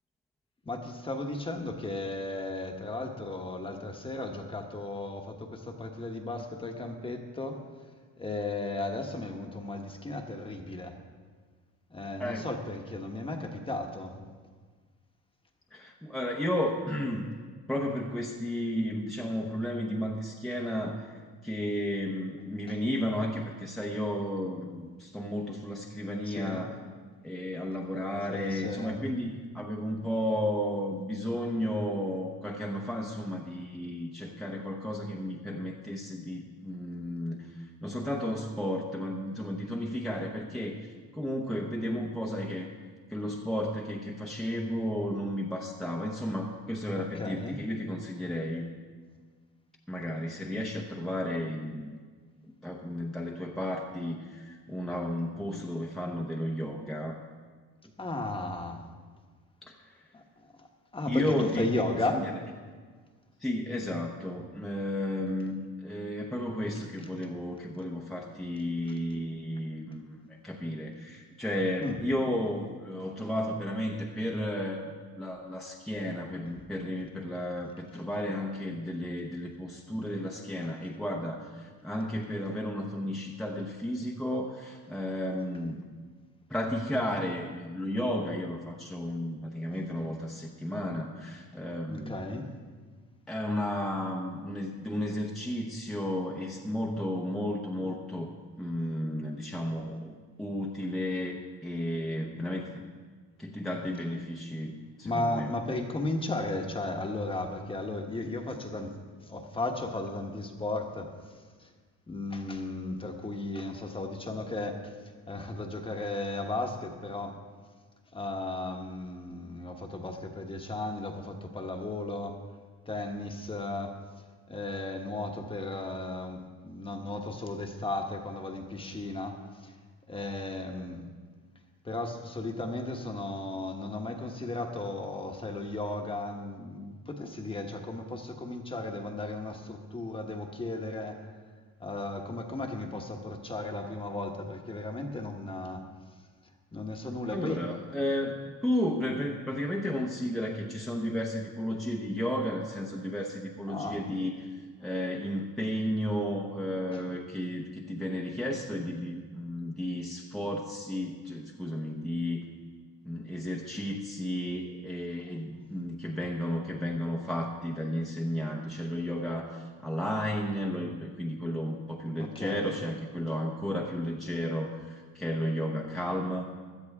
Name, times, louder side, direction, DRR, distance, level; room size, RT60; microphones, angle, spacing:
voice 1, 0.6-7.6 8.2-11.0 11.9-14.2 22.7-22.8 26.2-26.6 28.3-29.0 47.1-47.6 58.0-58.9 60.1-60.2 60.6-60.7 60.9-62.3 71.8-72.1 91.8-92.5 105.0-108.9 109.2-111.7 112.1-117.4 118.1-122.4 122.9-124.0 124.5-129.8 130.1-131.2 131.8-141.3 141.8-145.9 146.7-147.6 153.7-154.0 156.9-157.0 172.2-172.7, left 2 dB, 15° left, 3 dB, 1.2 m, -35 dB
voice 2, 15.7-17.3 17.7-21.1 21.4-26.7 27.2-42.7 43.1-48.7 49.9-52.0 52.6-57.2 59.7-59.8 61.1-62.4 63.4-74.8 75.2-85.8 86.5-92.3 93.3-98.3 98.6-102.8 103.4-105.5 147.3-162.5 163.0-176.4, left 1 dB, ahead, -2 dB, 0.9 m, -33 dB
16.5 x 12.5 x 3.6 m, 1.5 s
cardioid pair, 140°, 33 cm